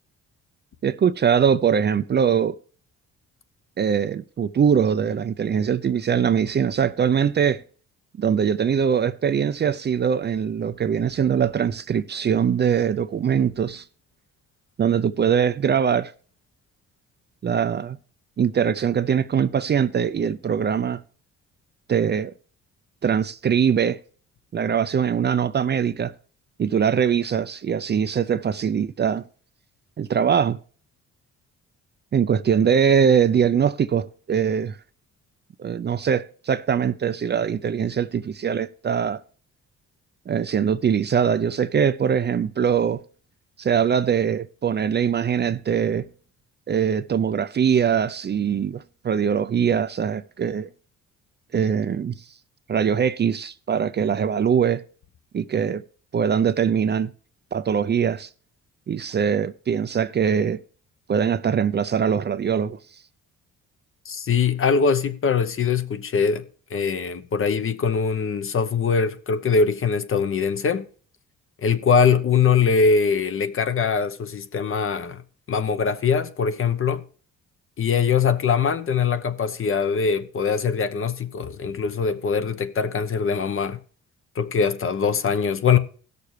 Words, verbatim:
He escuchado, por ejemplo, eh, el futuro de la inteligencia artificial en la medicina. O sea, actualmente donde yo he tenido experiencia ha sido en lo que viene siendo la transcripción de documentos, donde tú puedes grabar la interacción que tienes con el paciente y el programa te transcribe la grabación en una nota médica y tú la revisas y así se te facilita el trabajo. En cuestión de diagnósticos, eh, eh, no sé exactamente si la inteligencia artificial está eh, siendo utilizada. Yo sé que, por ejemplo, se habla de ponerle imágenes de eh, tomografías y radiologías, ¿sabes? Que, eh, rayos X para que las evalúe y que puedan determinar patologías. Y se piensa que pueden hasta reemplazar a los radiólogos. Sí, algo así parecido escuché. Eh, por ahí vi con un software, creo que de origen estadounidense, el cual uno le, le carga a su sistema mamografías, por ejemplo, y ellos aclaman tener la capacidad de poder hacer diagnósticos, incluso de poder detectar cáncer de mama, creo que hasta dos años. Bueno,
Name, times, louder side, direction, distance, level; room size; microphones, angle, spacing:
voice 1, 0.8-2.6 3.8-7.6 8.2-13.8 14.8-16.1 17.4-18.0 18.4-21.0 21.9-22.3 23.0-24.0 24.5-26.1 26.6-29.2 30.0-30.6 32.1-34.8 35.6-39.2 40.3-43.0 43.6-46.1 46.7-50.7 51.5-52.2 52.7-54.8 55.3-55.8 56.1-57.1 57.5-58.3 58.9-60.6 61.1-62.8, right 7 dB, 35° right, 0.5 m, -22 dB
voice 2, 64.1-66.4 66.7-70.9 71.6-75.2 75.5-77.0 77.8-83.8 84.3-85.8, left 6 dB, 45° left, 0.9 m, -22 dB
16.5 x 6.7 x 3.2 m
cardioid pair, 90°, 30 cm